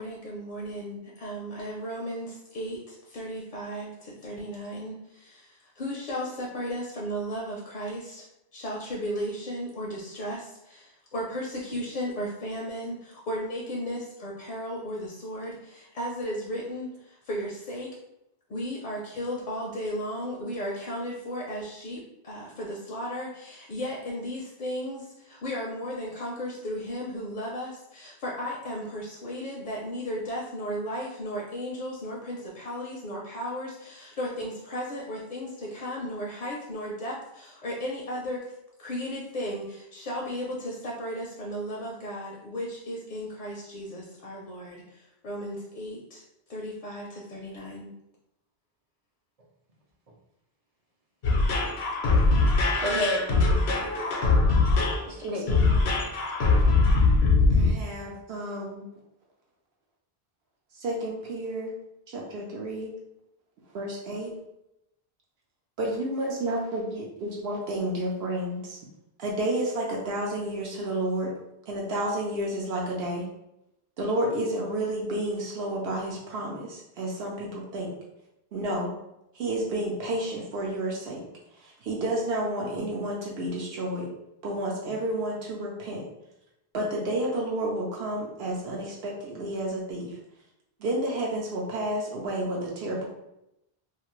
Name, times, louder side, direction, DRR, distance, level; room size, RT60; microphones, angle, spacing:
voice 1, 0.0-8.3 8.5-17.9 18.5-46.2 46.5-47.9, equal, 55° left, -3 dB, 0.5 m, -35 dB
sound 1, 51.2-57.7, left 3 dB, 85° left, 0.9 m, -22 dB
voice 2, 52.1-53.7 55.1-55.6, right 1 dB, 45° right, -1 dB, 0.5 m, -32 dB
voice 3, 55.2-55.8 56.5-56.6 57.5-58.9 60.8-61.7 62.1-62.9 63.7-64.3 65.8-68.8 69.2-71.3 71.7-73.3 74.0-77.9 78.5-78.9 79.3-81.2 81.6-84.1 84.4-86.0 86.7-90.2 90.8-93.1, right 1 dB, 75° right, -3 dB, 0.8 m, -31 dB
2.5 x 2.4 x 3.0 m, 0.85 s
omnidirectional pair, 1.0 m